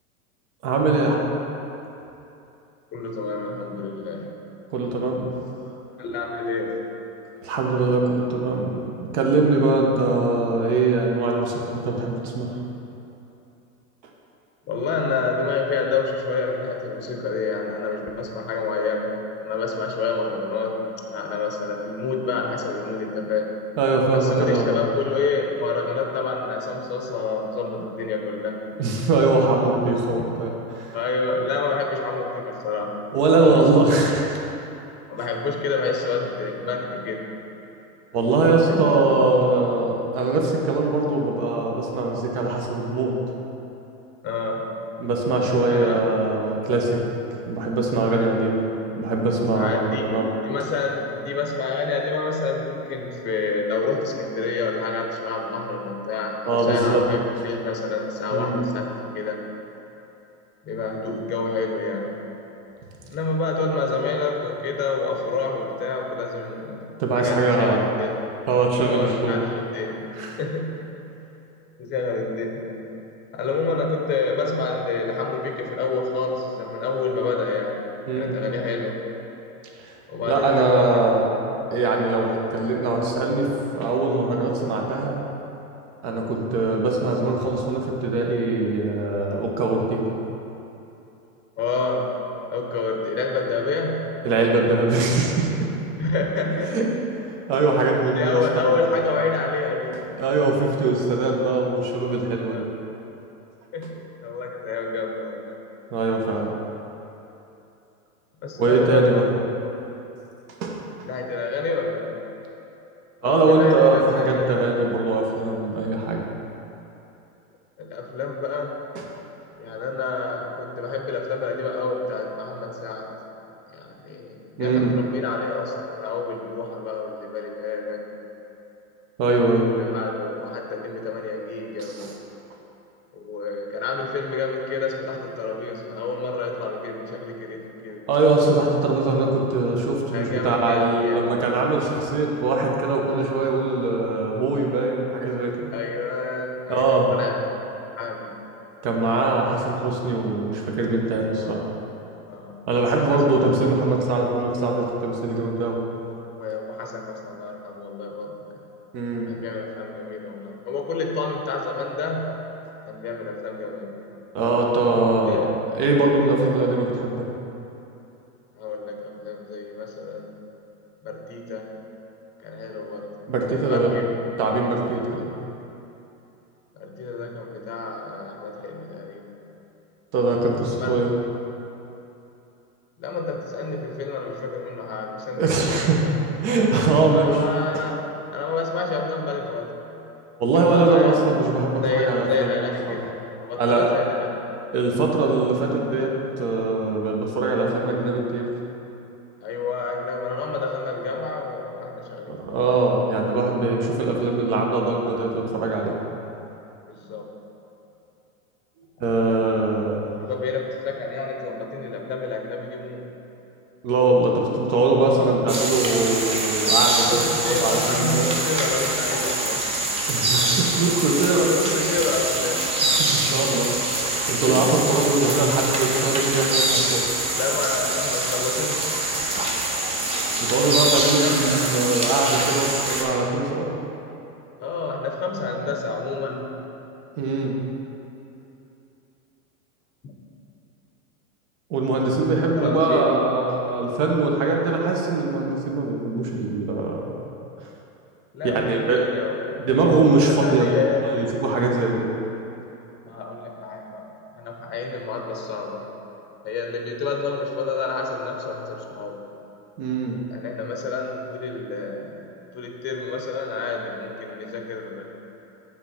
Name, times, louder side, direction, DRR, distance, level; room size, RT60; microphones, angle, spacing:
voice 1, 0.6-1.2 4.7-5.3 7.4-12.6 23.8-24.8 28.8-31.0 33.1-34.4 38.1-43.2 45.0-47.0 47.5-48.7 49.0-50.3 56.5-57.0 58.3-58.6 67.0-67.9 68.5-69.4 70.2-70.4 78.1-78.4 79.8-79.9 80.2-81.3 81.7-83.5 83.7-85.2 86.0-90.0 94.2-95.5 96.7-96.8 97.5-98.4 98.7-99.2 100.2-102.6 105.9-106.5 108.6-109.3 110.6-111.1 113.2-116.2 124.6-124.9 129.2-129.7 131.8-132.2 138.1-145.7 146.7-147.1 148.8-151.7 152.7-155.8 158.9-159.3 164.3-165.4 165.8-167.2 173.3-173.9 174.4-175.3 180.1-181.1 185.4-186.0 186.4-187.4 187.7-187.8 190.4-193.0 193.6-193.9 194.7-196.1 196.4-198.5 202.3-205.9 209.0-210.2 213.8-218.3 220.1-221.5 222.8-227.1 229.4-229.5 230.4-233.7 237.2-237.6 241.7-247.2 248.4-249.0 249.6-250.7 251.1-252.1 259.8-260.2, right 3 dB, 50° right, 0 dB, 1.3 m, -22 dB
voice 2, 2.9-4.3 6.0-6.8 14.7-19.1 19.4-20.8 21.1-23.5 24.1-28.6 30.2-30.3 30.9-32.9 33.4-33.8 35.1-37.3 38.7-38.9 44.2-44.7 45.7-46.0 49.5-50.1 50.4-59.4 60.6-62.2 63.1-68.2 68.8-70.8 71.8-72.7 73.3-77.8 78.1-79.0 80.1-81.0 91.6-92.1 92.5-94.2 96.0-97.0 97.9-100.1 102.5-102.9 103.7-105.6 108.4-109.3 111.0-112.1 113.2-114.5 117.8-118.8 119.6-123.1 123.7-128.3 129.6-132.1 133.1-138.1 140.1-141.2 145.7-147.4 148.0-148.4 151.3-151.7 152.3-152.6 152.9-153.3 156.4-158.7 159.3-162.4 162.9-163.9 164.9-165.6 168.5-170.4 171.0-171.8 172.4-173.2 173.5-174.1 176.8-179.3 180.6-181.0 183.0-186.1 187.1-189.7 190.4-191.3 191.8-194.4 199.4-202.7 206.9-207.3 209.0-209.7 210.2-213.1 215.1-215.8 217.0-219.7 221.5-222.7 224.4-224.8 227.3-228.9 230.9-231.7 234.6-236.7 240.0-240.1 242.1-243.2 248.3-249.6 250.3-251.0 253.1-255.9 256.4-259.2 260.3-262.2 262.5-265.0, left 4 dB, 25° left, 2 dB, 0.8 m, -28 dB
Cenote at Ek Balam Yucatan Mexico, 215.5-233.0, right 2 dB, 15° right, 0.7 m, -24 dB
8.0 x 3.7 x 5.9 m, 2.9 s
hypercardioid pair, 115°, 44 cm